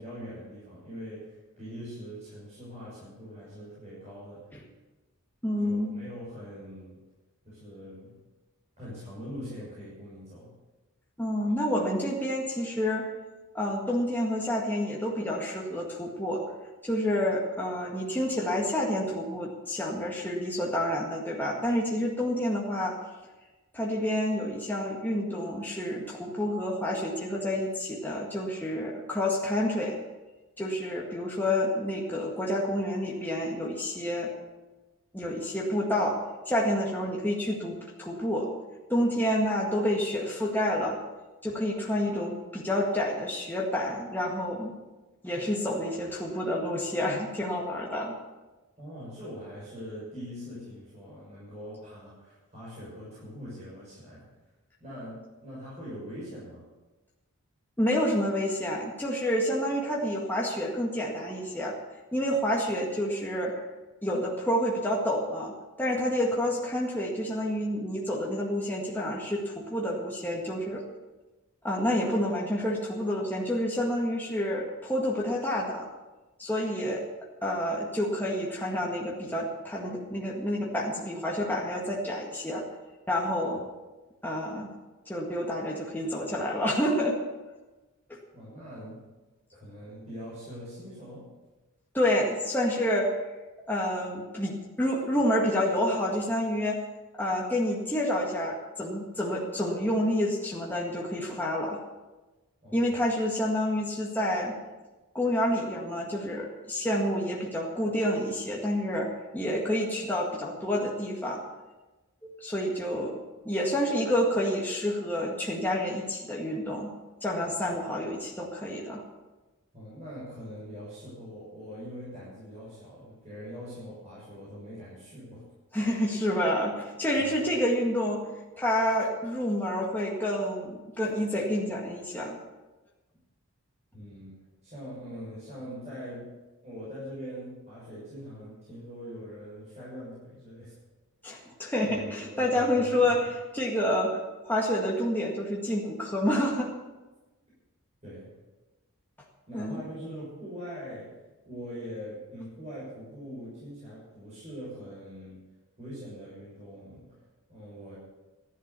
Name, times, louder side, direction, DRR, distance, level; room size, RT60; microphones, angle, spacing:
voice 1, 0.0-4.4 5.6-7.0 7.4-8.2 8.8-10.5 48.8-54.3 54.8-56.6 88.3-89.1 89.5-91.3 95.2-95.3 102.6-103.0 119.7-125.5 127.2-127.4 133.9-134.3 134.6-136.3 136.6-140.7 141.3-141.5 141.8-143.2 148.0-148.3 149.5-151.2 151.4-155.4 155.8-157.1 157.5-157.9, equal, 30° right, -9 dB, 6.5 m, -42 dB
voice 2, 5.4-5.9 11.2-13.1 13.5-16.4 16.8-23.0 23.7-30.0 30.6-34.3 35.1-36.2 36.4-38.5 38.9-41.0 41.4-44.7 45.2-48.2 57.8-61.8 62.1-63.6 64.0-70.8 71.6-75.9 76.4-77.0 77.4-82.7 83.1-83.6 84.2-84.7 85.1-87.2 88.1-88.2 91.9-93.2 93.7-96.8 97.2-101.8 102.7-104.6 105.1-111.4 112.2-116.9 117.2-119.0 125.7-128.2 128.6-132.4 141.2-143.3 143.5-146.7 149.5-149.8, left 1 dB, 10° left, -3 dB, 1.8 m, -29 dB
14.5 x 11.5 x 6.9 m, 1.1 s
head